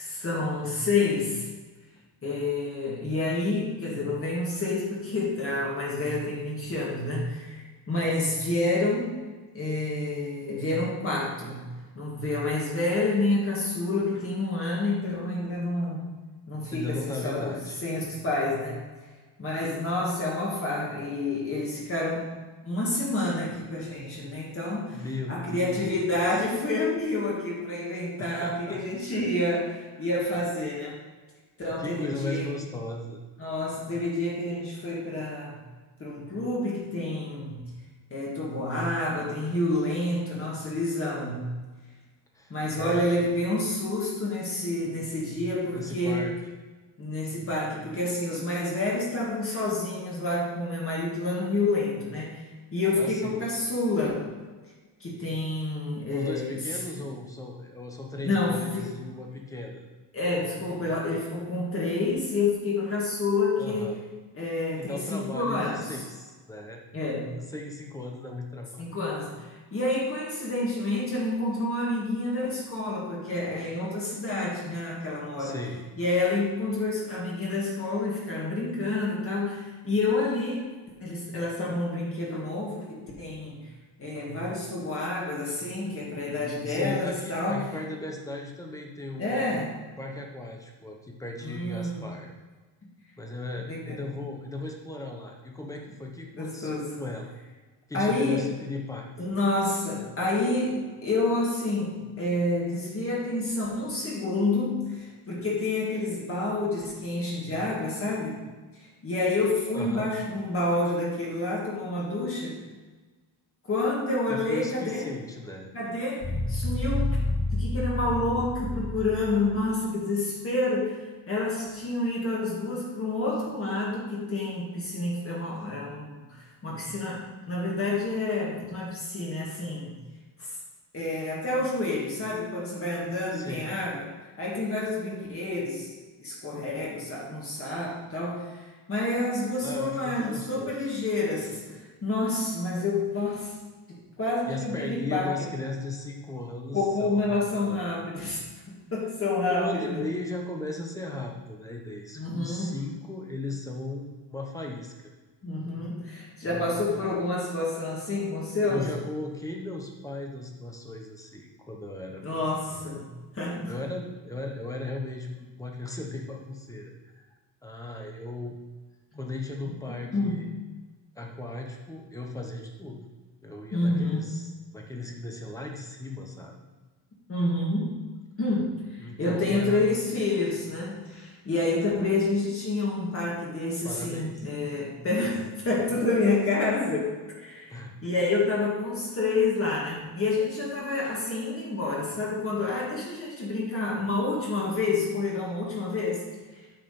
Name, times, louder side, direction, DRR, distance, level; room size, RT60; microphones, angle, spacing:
voice 1, 0.0-1.5 2.2-9.2 9.5-11.7 12.0-16.1 16.5-18.8 19.4-22.3 22.6-31.0 31.6-32.5 33.4-35.6 36.0-37.7 38.1-41.5 42.5-46.3 47.0-52.5 52.7-54.3 55.0-56.5 58.1-58.9 60.1-64.0 64.3-65.9 66.9-67.3 68.8-69.3 69.7-75.6 76.0-80.7 81.0-83.6 84.0-87.7 89.2-89.7 91.4-92.0 93.7-94.0 96.3-96.9 97.9-98.4 99.2-108.4 108.8-112.6 113.7-115.1 115.7-116.2 116.5-117.2 117.5-129.9 130.4-130.5 130.9-134.0 134.4-135.9 136.2-138.5 138.9-143.6 143.9-145.3 146.7-148.4 148.9-150.0 152.1-152.8 155.4-158.9 162.2-163.7 169.9-170.5 173.7-174.3 177.3-177.9 178.4-178.8 179.2-187.1 187.4-196.3, left 2 dB, 30° left, -4 dB, 1.9 m, -28 dB
voice 2, 16.7-17.8 24.9-26.2 28.2-28.8 29.1-29.3 31.7-33.2 42.3-43.3 45.7-46.3 52.9-53.4 56.1-59.9 63.6-64.0 64.8-68.8 75.4-75.8 86.7-89.6 90.0-92.3 93.2-97.3 97.9-99.1 109.7-110.1 114.3-115.7 133.3-133.7 139.6-140.9 144.5-148.1 149.5-154.9 156.4-156.8 158.7-162.2 162.7-163.0 163.7-167.2 167.6-168.6 169.2-170.5 171.2-173.0 173.4-176.6 179.0-179.9 183.8-184.5 185.2-185.5 187.7-188.0, left 2 dB, 5° left, 1 dB, 0.9 m, -37 dB
sound 1, 116.2-119.6, left 2 dB, 55° left, 2.7 m, -29 dB
9.0 x 5.0 x 5.4 m, 1.3 s
cardioid pair, 170°, 45 cm